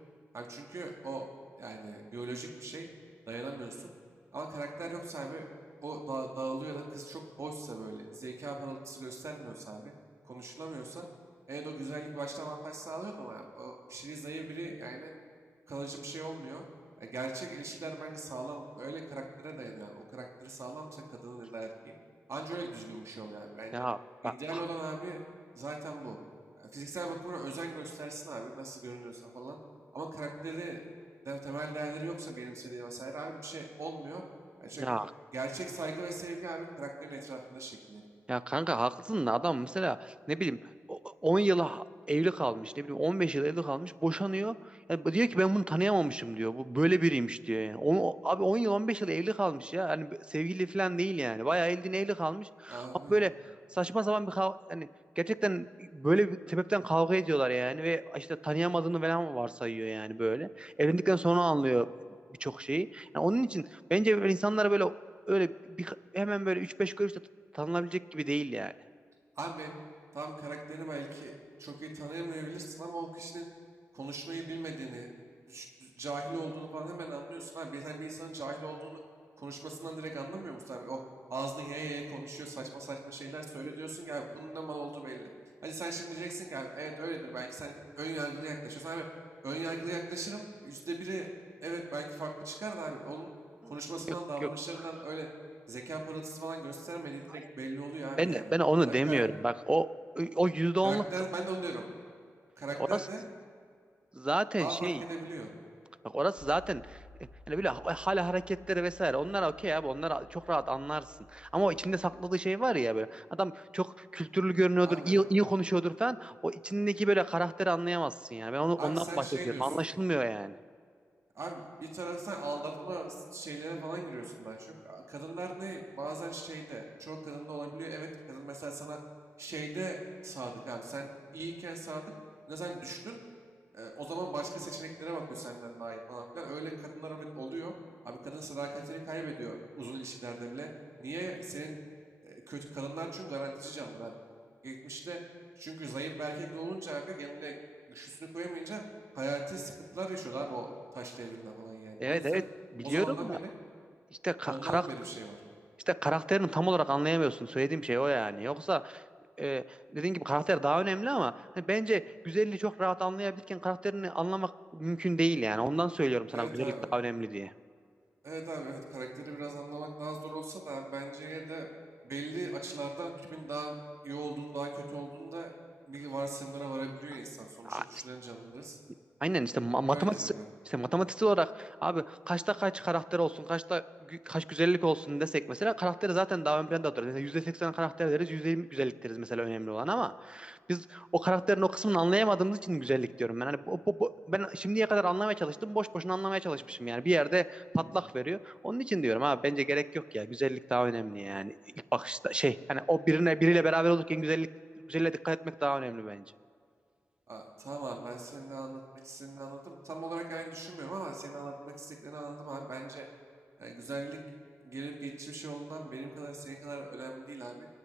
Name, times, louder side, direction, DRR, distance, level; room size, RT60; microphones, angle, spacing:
voice 1, 0.3-1.3 1.6-2.9 3.3-3.9 4.3-5.5 5.8-9.9 10.2-11.0 11.5-15.1 15.7-16.6 17.0-21.9 22.3-23.9 24.2-25.2 25.5-26.2 26.6-29.6 29.9-30.9 31.2-34.2 34.6-34.9 35.3-38.0 52.7-53.2 69.4-69.7 70.1-73.5 73.9-75.1 75.5-79.0 79.4-81.0 81.3-85.3 85.6-89.0 89.4-91.3 91.6-93.3 93.7-95.3 95.7-98.5 98.8-99.3 100.8-101.9 102.6-103.2 104.6-105.5 114.8-115.2 118.8-119.8 121.3-129.0 129.4-132.1 132.5-133.2 133.7-137.7 138.0-140.7 141.0-141.8 142.2-144.1 144.6-145.2 145.6-147.5 147.9-148.8 149.1-152.4 152.8-153.5 154.4-155.4 166.3-166.9 168.2-171.7 172.0-173.7 174.0-175.5 175.9-178.8 179.9-180.4 207.3-213.1 213.6-214.2 214.6-217.7, right 3 dB, 60° right, 2 dB, 1.6 m, -40 dB
voice 2, 24.2-24.6 34.8-35.1 38.3-40.6 40.9-44.6 44.9-52.8 53.1-53.3 53.7-54.9 55.2-61.9 62.4-64.9 65.3-67.1 67.5-68.7 94.4-94.5 98.2-101.0 102.9-103.0 104.2-105.0 106.1-107.0 107.5-111.1 111.3-120.6 152.0-152.4 152.8-153.4 154.2-154.8 155.9-159.0 159.4-167.5 177.7-177.8 179.2-180.3 180.7-201.6 201.9-204.5 204.9-206.2, right 2 dB, 20° right, 16 dB, 0.4 m, -30 dB
sound 1, 106.4-112.3, left 2 dB, 40° left, 2.3 m, -55 dB
26.5 x 9.6 x 3.2 m, 2.2 s
cardioid pair, 55°, 6 cm